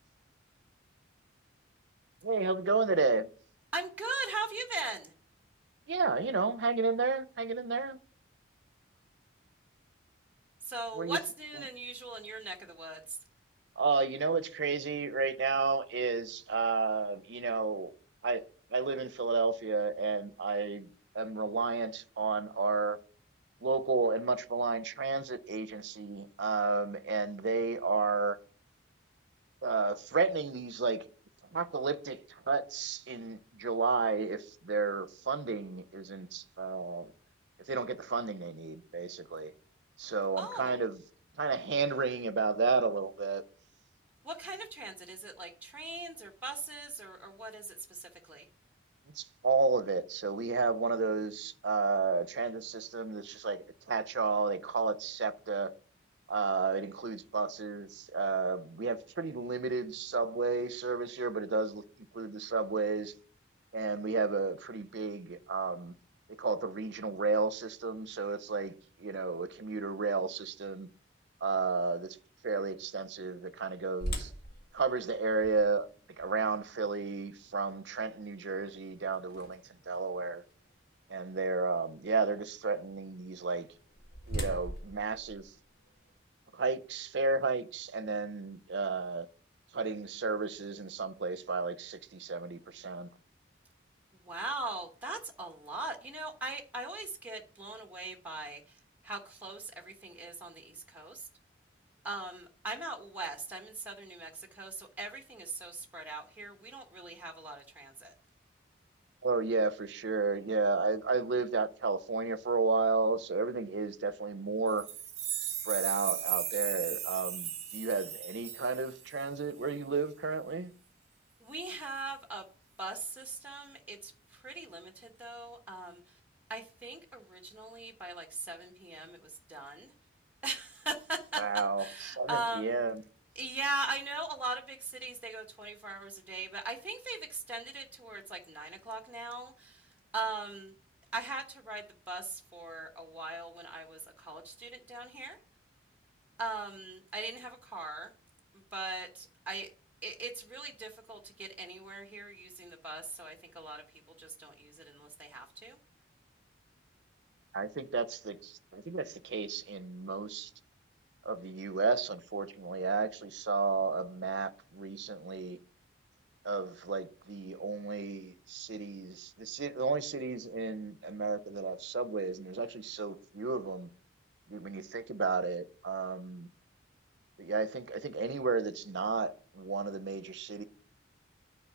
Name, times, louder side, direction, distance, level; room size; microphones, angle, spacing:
voice 1, 2.2-3.3 5.9-8.0 10.9-11.2 13.8-17.9 18.2-18.4 18.7-20.9 21.1-23.0 23.6-28.4 29.6-31.1 31.5-37.1 37.6-39.5 40.0-41.0 41.4-43.4 49.1-55.7 56.3-61.8 62.1-63.1 63.7-65.9 66.3-70.9 71.4-72.2 72.4-74.3 74.7-75.9 76.2-80.4 81.1-83.7 84.3-85.5 86.5-89.3 89.7-93.1 109.2-114.9 115.7-120.7 131.4-133.0 157.5-160.5 161.2-165.6 166.4-173.9 174.5-176.5 177.4-180.6, right 4 dB, 70° right, 0.6 m, -32 dB
voice 2, 3.7-5.1 10.6-13.2 40.4-40.8 44.2-48.5 94.2-98.8 99.0-101.3 102.0-108.1 121.4-122.4 122.8-126.2 126.5-129.9 130.4-131.4 131.8-132.8 133.4-140.7 141.1-145.4 146.4-148.1 148.7-149.7 150.0-153.8 154.2-155.8, right 3 dB, 10° right, 1.0 m, -40 dB
sound 1, 74.0-80.0 80.5-80.6 81.2-81.4 83.5-86.2, equal, 55° left, 1.8 m, -42 dB
sound 2, 114.8-119.2, right 10 dB, 35° right, 0.9 m, -36 dB
9.6 x 4.7 x 5.7 m
head